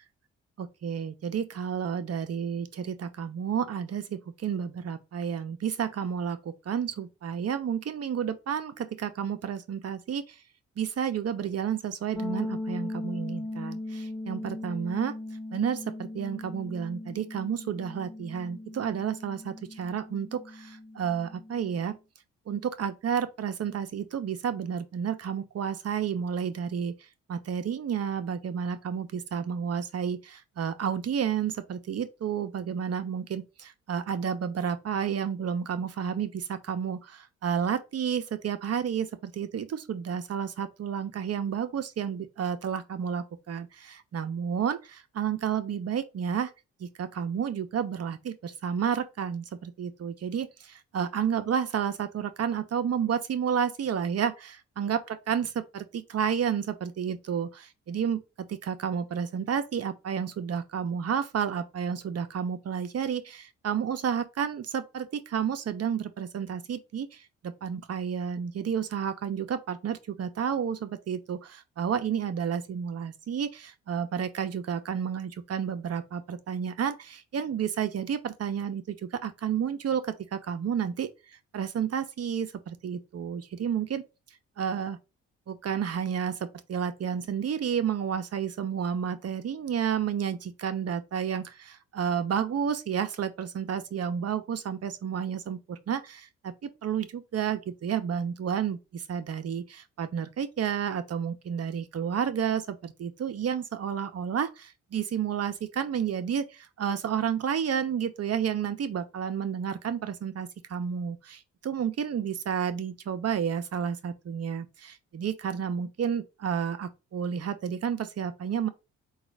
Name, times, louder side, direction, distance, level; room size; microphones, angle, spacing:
voice 1, 0.6-10.4 10.8-15.1 15.5-22.0 22.5-26.9 27.3-46.5 46.8-54.5 54.8-81.1 81.5-84.0 84.6-85.0 85.5-118.7, right 8 dB, 45° right, 0.8 m, -31 dB
sound 1, 12.2-21.9, left 2 dB, 5° left, 1.1 m, -38 dB
4.0 x 2.4 x 4.7 m
hypercardioid pair, 45°, 35 cm